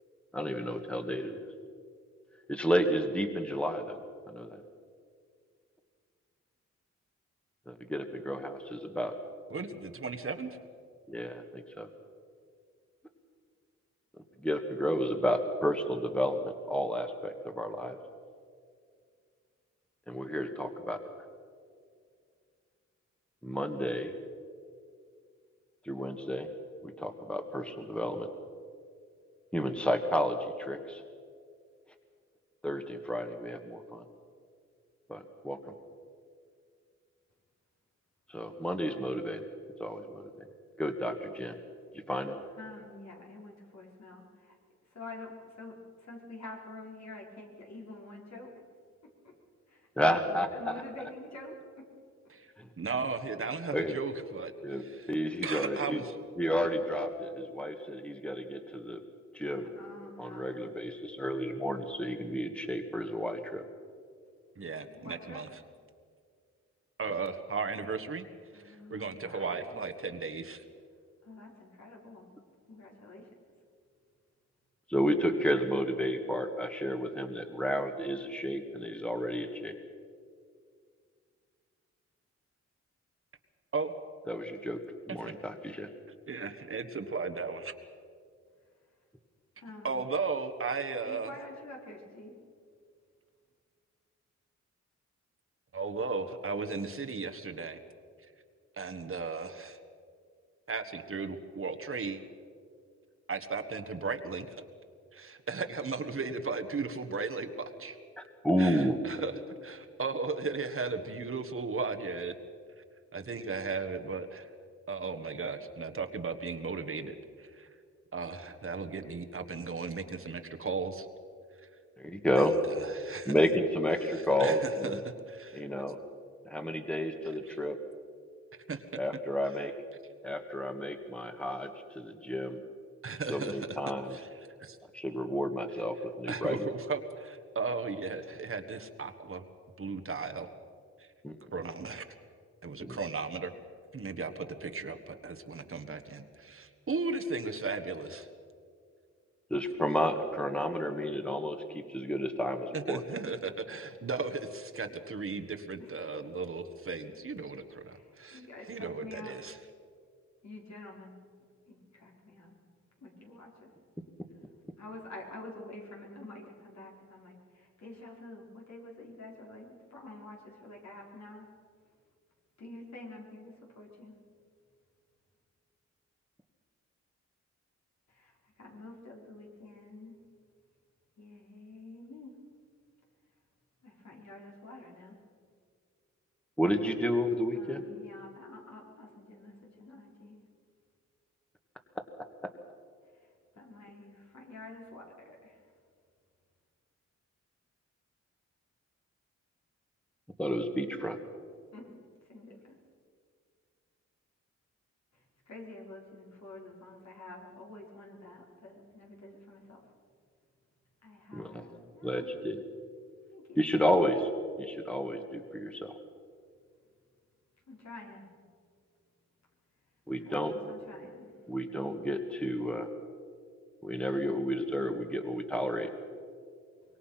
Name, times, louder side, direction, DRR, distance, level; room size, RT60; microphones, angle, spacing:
voice 1, 0.3-1.4 2.5-4.0 4.3-4.6 7.7-9.1 11.1-11.9 14.4-18.0 20.1-21.0 23.4-24.1 25.8-26.5 26.8-28.3 29.5-31.0 32.6-34.0 35.1-35.6 38.3-39.4 39.8-40.5 40.8-41.6 42.1-42.4 50.0-50.7 52.6-52.7 53.7-53.9 54.6-56.0 56.4-59.0 59.3-59.7 60.2-63.6 74.9-79.7 84.3-84.8 85.1-85.9 108.2-109.0 122.0-122.5 123.3-125.0 125.5-126.0 126.5-127.8 129.0-129.7 130.2-132.6 133.3-134.2 134.9-136.6 141.2-141.4 142.8-143.0 149.5-153.0 186.6-187.8 200.4-201.2 211.3-212.6 213.6-214.3 214.6-215.9 220.1-220.5 221.5-222.9 223.8-225.9, equal, 5° left, 6 dB, 1.7 m, -31 dB
voice 2, 9.5-10.6 52.3-52.5 52.8-55.1 55.4-56.1 64.6-65.5 67.0-68.2 68.5-70.6 83.7-83.9 86.3-87.7 89.8-91.3 95.7-97.8 98.8-99.8 100.7-102.2 103.3-104.5 105.1-108.0 108.6-109.3 109.6-112.3 113.1-114.5 114.9-117.7 118.1-121.1 122.4-123.3 124.4-125.7 127.4-127.6 128.7-128.8 133.0-133.7 134.1-134.3 134.6-134.8 136.3-139.5 139.8-140.5 141.5-142.1 142.6-143.5 143.9-148.3 152.7-158.4 158.7-159.6, right 4 dB, 45° right, 6 dB, 1.5 m, -36 dB
voice 3, 42.5-44.6 44.8-48.5 49.0-49.3 49.7-51.8 59.6-60.6 64.9-65.4 68.5-69.8 71.2-72.3 72.7-73.3 89.6-89.9 91.0-92.3 155.8-155.9 157.9-159.3 160.4-161.2 161.7-162.5 163.0-163.7 164.8-171.5 172.6-174.2 178.1-180.1 181.2-182.4 183.8-185.2 187.5-190.4 193.1-193.3 193.5-195.6 201.7-201.9 202.3-202.8 205.1-209.8 211.0-212.3 213.3-213.6 217.7-218.3 220.2-221.5, left 2 dB, 65° left, -2 dB, 5.3 m, -48 dB
25.5 x 22.0 x 5.8 m, 2.1 s
cardioid pair, 85°, 29 cm